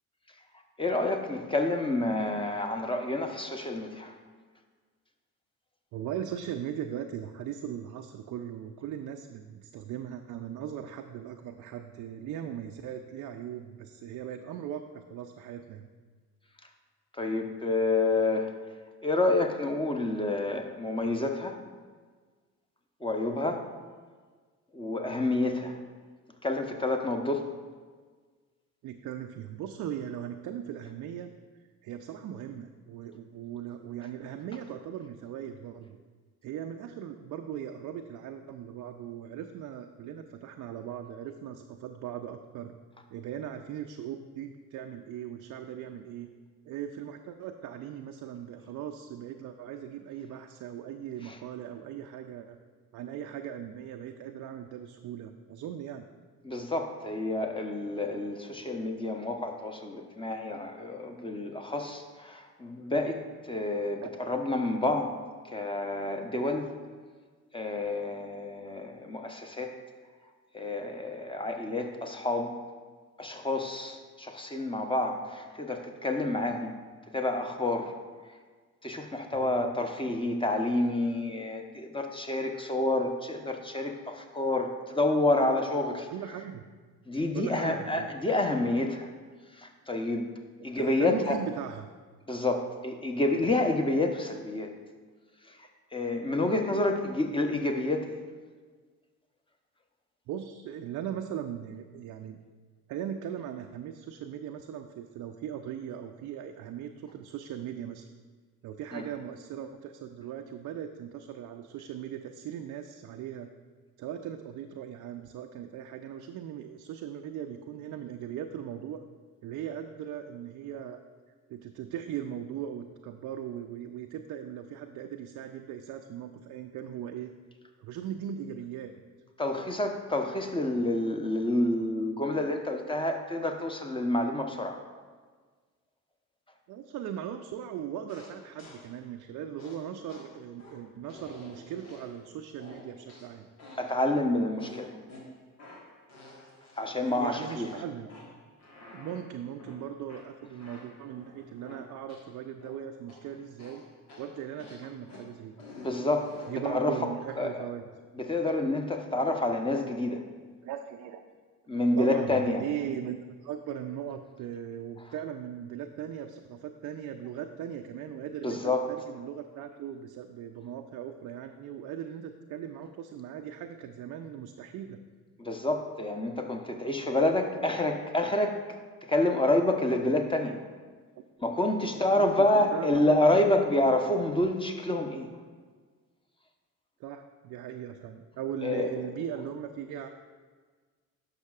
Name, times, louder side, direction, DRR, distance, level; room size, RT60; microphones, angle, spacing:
voice 1, 0.8-4.1 17.1-18.5 19.0-21.6 23.0-23.6 24.7-25.8 26.4-27.5 51.2-51.4 56.4-63.2 63.5-65.2 65.4-66.7 67.5-69.7 70.5-72.5 73.2-76.7 77.1-77.9 78.8-86.1 87.1-89.1 89.5-90.3 90.6-91.4 92.3-94.7 95.5-98.1 108.9-109.1 129.4-134.8 143.8-145.0 146.8-147.8 155.7-156.3 156.6-157.1 157.4-157.7 158.1-160.2 161.7-162.6 168.4-168.9 175.4-180.6 181.4-185.3 188.6-188.9, left 2 dB, 10° left, 5 dB, 0.9 m, -28 dB
voice 2, 5.9-15.9 28.8-31.3 31.8-36.0 36.4-42.7 43.1-46.3 46.7-52.6 52.9-56.0 64.0-64.1 79.3-79.7 86.1-86.6 87.3-88.1 90.8-91.9 100.3-102.4 102.9-108.0 108.6-113.5 114.0-119.0 119.4-121.0 121.5-127.3 127.8-128.9 136.7-143.5 147.0-148.1 148.9-153.8 154.2-155.5 156.5-157.9 160.6-161.2 162.0-175.0 181.8-183.4 187.0-190.1, right 9 dB, 45° right, 4 dB, 0.5 m, -39 dB
sound 1, 138.1-139.0 139.6-142.3 142.6-144.0 144.6-152.3 152.6-153.3 153.6-156.7, left 1 dB, 75° left, 1.7 m, -50 dB
11.5 x 6.4 x 2.4 m, 1.5 s
hypercardioid pair, 50°, 43 cm